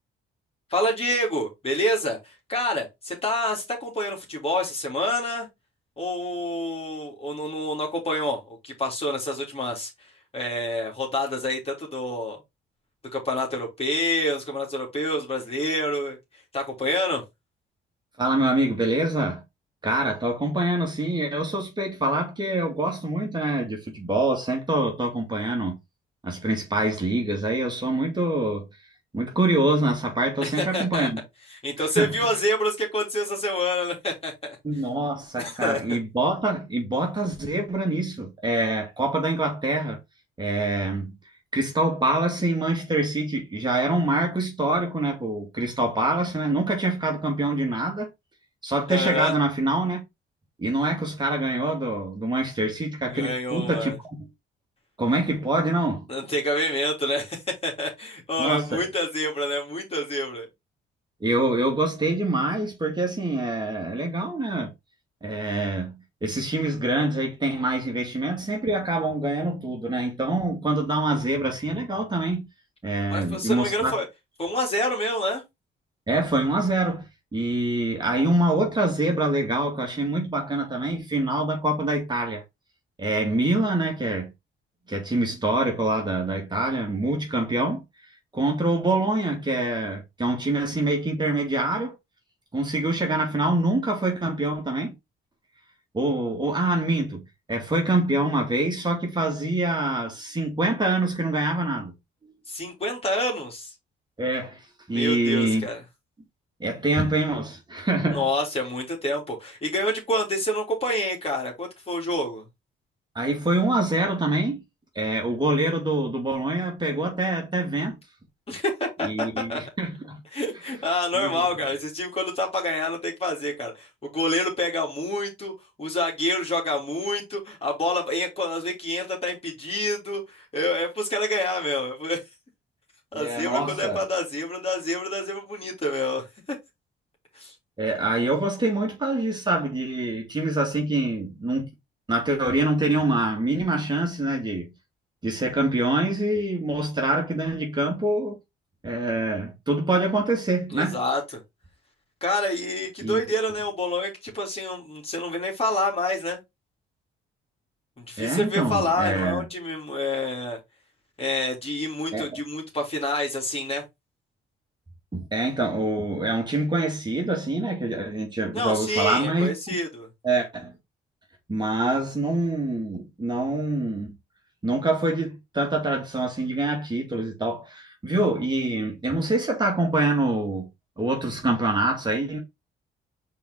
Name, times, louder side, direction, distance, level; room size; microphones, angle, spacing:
voice 1, 0.7-5.5 6.0-9.9 10.3-12.4 13.1-16.2 16.5-17.2 30.4-31.1 31.5-34.6 35.4-36.0 48.9-49.3 53.1-54.0 56.1-60.5 73.1-74.0 74.4-75.4 102.5-103.7 104.9-105.8 108.1-112.4 118.5-119.6 120.3-125.5 125.8-132.2 133.1-136.3 137.3-137.5 150.7-151.4 152.2-156.4 158.0-160.6 161.2-163.8 168.5-170.1, left 1 dB, 30° left, 3.3 m, -27 dB
voice 2, 18.2-19.4 19.8-25.8 26.2-28.7 29.1-31.2 31.8-32.1 34.6-40.0 40.4-41.1 41.5-48.1 48.6-50.0 50.6-53.9 55.0-56.1 58.4-58.8 61.2-64.7 65.2-72.5 72.8-73.9 76.1-77.1 77.3-82.4 83.0-84.3 84.9-87.8 88.3-91.9 92.5-94.9 95.9-97.2 97.5-101.9 104.2-104.6 104.9-105.6 106.6-108.2 113.2-114.6 114.9-118.0 119.0-120.2 121.2-121.5 133.1-134.0 137.8-141.7 142.1-144.7 145.2-148.4 148.8-151.0 153.0-153.2 158.2-159.4 162.1-162.4 165.1-169.8 170.2-170.7 171.5-174.2 174.6-180.7 181.0-182.4, right 2 dB, 20° right, 2.3 m, -25 dB
5.7 x 4.4 x 3.8 m
cardioid pair, 90°, 20 cm